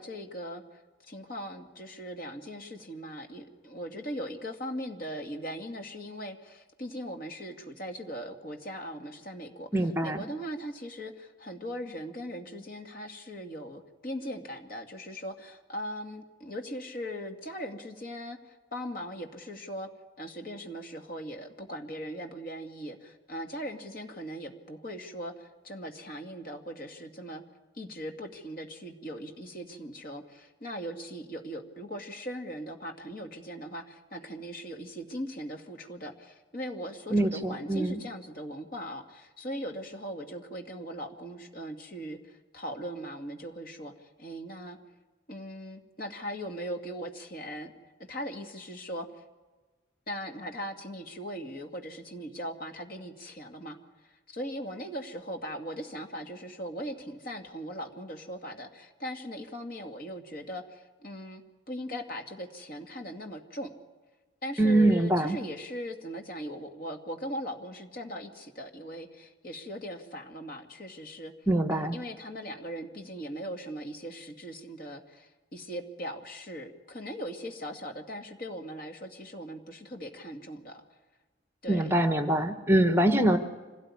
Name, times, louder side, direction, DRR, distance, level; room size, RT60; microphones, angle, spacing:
voice 1, 0.0-19.9 20.2-27.4 27.7-44.8 45.3-47.7 48.0-49.2 50.1-61.4 61.7-63.7 64.4-71.3 71.7-80.8 81.6-81.9, equal, 50° left, 5 dB, 2.3 m, -39 dB
voice 2, 9.7-10.2 37.1-38.0 64.6-65.4 71.5-72.0 81.7-83.4, right 1 dB, 15° right, 8 dB, 1.2 m, -24 dB
26.0 x 17.5 x 9.8 m, 1.3 s
head